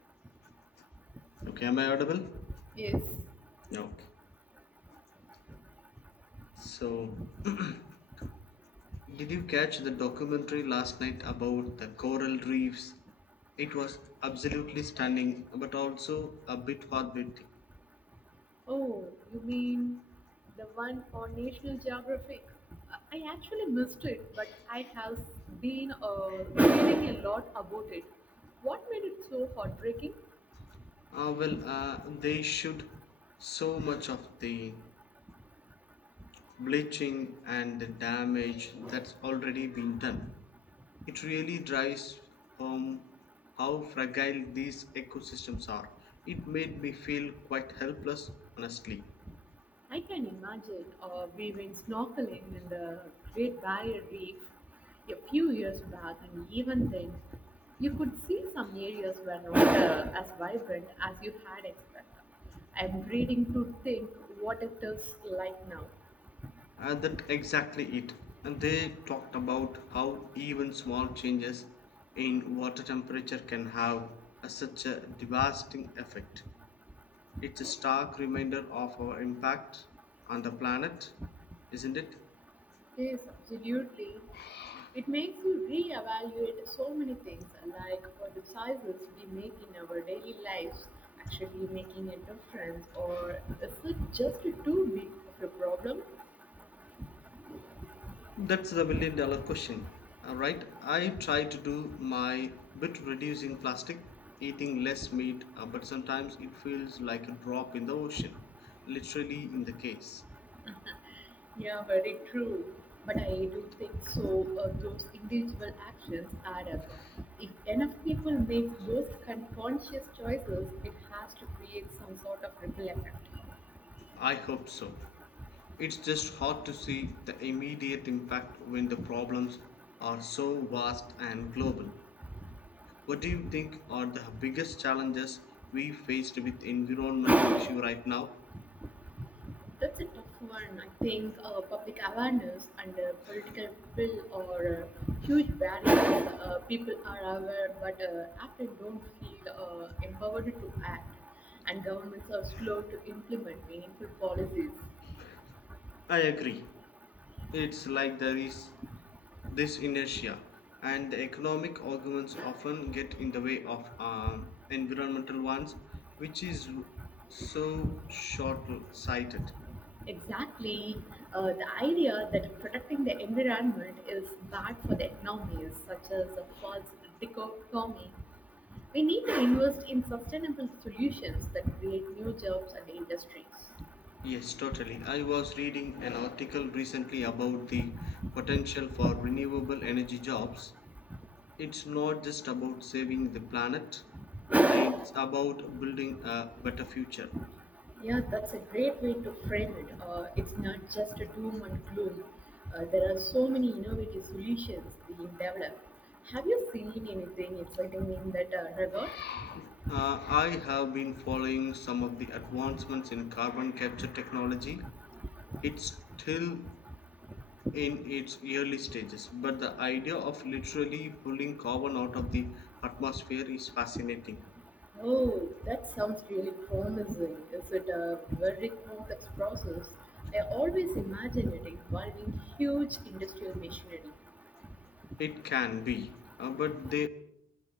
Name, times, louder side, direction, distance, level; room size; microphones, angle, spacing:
voice 1, 1.4-2.4 3.7-4.1 6.6-7.9 8.2-8.3 9.1-12.9 13.6-17.5 24.3-24.9 26.3-26.4 31.1-32.9 33.4-34.8 36.6-40.3 41.1-42.2 42.6-43.0 43.6-45.9 46.3-48.3 48.6-49.0 66.8-71.7 72.2-76.3 77.4-79.8 80.3-81.1 81.7-82.1 84.3-85.0 93.1-93.3 98.4-104.1 104.4-108.3 108.9-110.2 116.9-117.1 124.1-125.1 125.8-129.7 130.0-131.9 133.1-135.4 135.7-138.4 143.3-143.5 152.5-152.7 155.1-155.4 156.1-156.7 157.5-158.7 159.5-160.5 160.8-165.8 166.2-166.9 167.3-169.4 184.2-190.7 191.6-194.0 194.7-197.4 208.9-214.9 215.6-216.7 217.7-224.4 235.2-237.1, left 8 dB, 55° left, 1.4 m, -34 dB
voice 2, 18.7-19.1 19.4-20.0 20.8-22.4 23.1-25.2 25.6-28.0 28.6-30.1 31.5-31.6 49.9-53.0 53.4-54.3 55.3-57.1 57.8-61.6 62.8-64.1 64.4-65.0 65.2-65.8 83.0-83.2 83.5-84.2 85.1-86.5 86.8-87.1 87.7-88.0 88.6-89.0 89.3-89.5 89.8-90.7 91.5-92.1 92.5-95.1 95.4-96.0 98.9-99.0 110.7-110.8 111.6-112.6 113.1-113.7 114.1-115.0 115.3-116.8 117.4-120.7 121.1-121.3 121.7-122.4 122.6-122.9 131.6-131.7 137.2-137.7 139.8-140.1 140.4-143.7 144.0-144.9 145.2-148.3 148.6-149.0 149.6-150.5 150.8-151.0 151.7-153.8 154.2-154.7 162.4-162.5 167.8-167.9 170.1-171.0 171.3-172.5 172.7-174.3 174.5-176.3 176.6-176.8 177.4-177.9 178.9-181.4 181.8-182.6 182.9-183.0 187.7-187.8 188.5-188.6 189.0-189.2 194.5-195.1 198.0-202.1 202.7-204.8 205.2-205.7 206.3-209.1 214.0-214.1 215.5-215.6 225.0-229.0 229.4-229.8 230.3-232.3 232.6-233.5, right 1 dB, 5° right, 1.6 m, -33 dB
24.0 x 23.5 x 4.8 m
cardioid pair, 90°, 20 cm